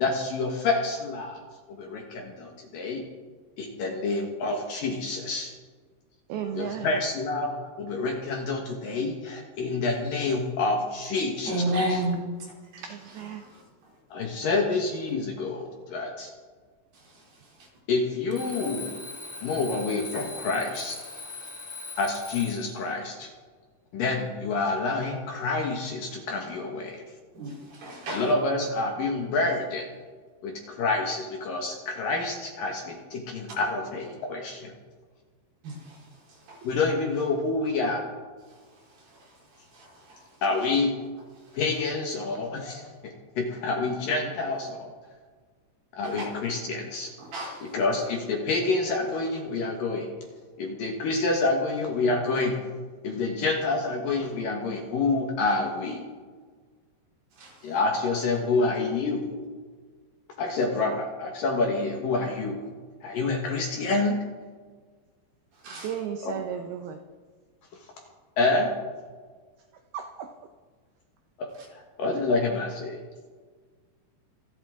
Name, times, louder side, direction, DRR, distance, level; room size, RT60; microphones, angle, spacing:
voice 1, 0.0-1.4 1.7-3.0 3.6-5.5 6.5-7.5 7.8-12.0 14.1-16.3 17.9-19.0 19.4-21.0 22.0-23.3 23.9-27.0 28.1-29.9 30.4-34.7 36.6-38.0 40.4-40.9 41.5-44.9 46.0-47.1 47.6-50.1 50.6-52.6 53.0-56.1 57.6-59.3 60.4-62.6 63.0-64.2 66.2-66.4 68.4-68.7 71.4-71.5 71.7-73.0, left 3 dB, 60° left, 1 dB, 2.8 m, -28 dB
voice 2, 6.3-6.9 12.8-13.4 65.8-67.0 69.9-70.3, right 9 dB, 75° right, 5 dB, 2.5 m, -34 dB
voice 3, 11.4-13.6 20.1-20.3 27.4-28.2 35.6-36.0 36.5-36.9 39.7-40.2 46.0-46.3 47.2-47.6 57.4-57.6 65.6-66.0, right 1 dB, 55° right, -3 dB, 5.3 m, -33 dB
Alarm, 18.3-22.7, left 3 dB, 15° right, 2.7 m, -40 dB
26.5 x 11.5 x 3.7 m, 1.5 s
omnidirectional pair, 5.2 m